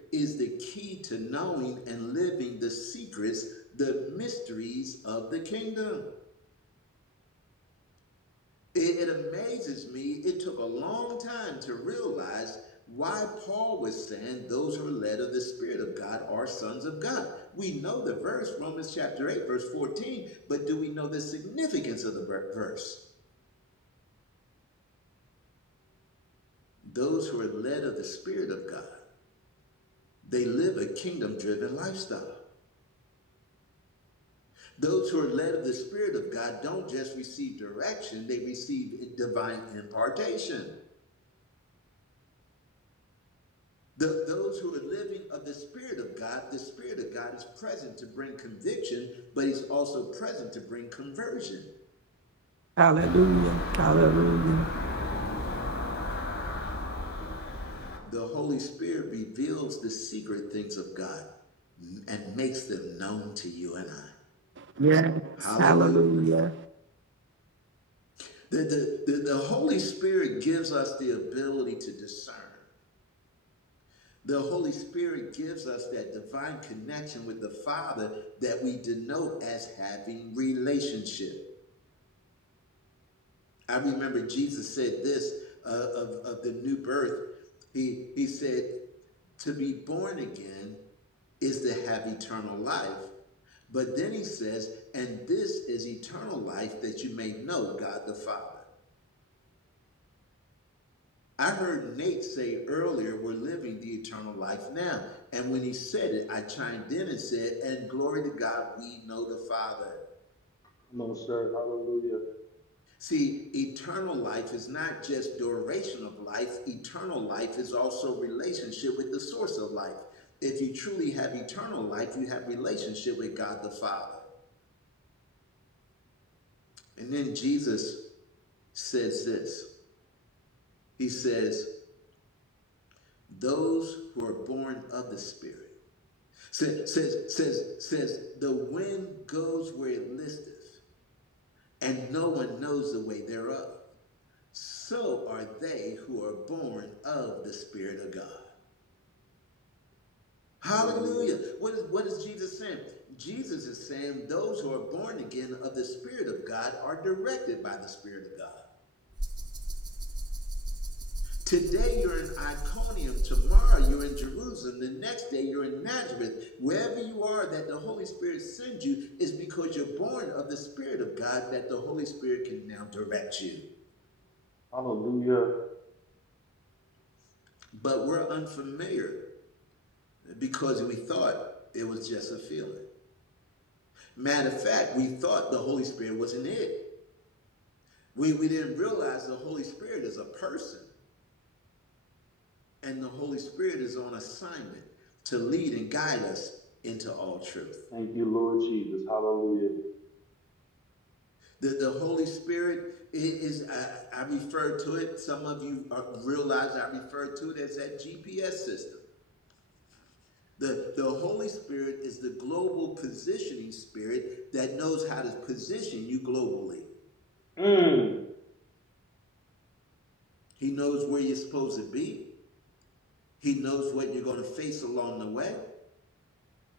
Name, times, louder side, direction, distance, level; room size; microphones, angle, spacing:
voice 1, 0.1-3.4 3.7-6.1 8.7-12.6 12.9-23.0 26.8-29.0 30.2-32.4 34.6-40.7 44.0-51.6 58.0-61.2 61.8-64.1 65.4-66.0 68.2-72.5 74.2-78.1 78.4-81.3 83.7-87.1 87.7-88.7 89.4-90.8 91.4-93.0 93.7-94.7 94.9-98.5 101.4-105.0 105.3-110.0 113.0-119.9 120.4-124.2 127.0-128.0 128.8-129.7 131.0-131.7 133.3-135.6 136.4-140.6 141.8-143.7 144.5-148.5 150.6-152.8 153.1-158.6 161.5-173.6 177.8-179.2 180.2-181.4 181.7-182.8 184.0-186.7 188.2-190.8 192.8-194.8 195.3-196.5 196.8-197.7 201.6-202.8 203.1-208.8 210.6-214.2 214.5-216.8 220.6-222.2 223.4-225.6, left 2 dB, 70° left, 3.5 m, -32 dB
voice 2, 52.8-54.6 64.6-66.6, right 4 dB, 60° right, 0.8 m, -23 dB
Car passing by / Engine, 53.0-58.0, left 1 dB, 50° left, 5.1 m, -33 dB
voice 3, 110.9-112.2 150.8-151.2 174.7-175.5 197.9-199.8 217.6-218.2, equal, 20° left, 3.7 m, -28 dB
Rattle (instrument), 159.2-164.5, equal, 20° right, 1.9 m, -27 dB
21.0 x 16.5 x 7.8 m
head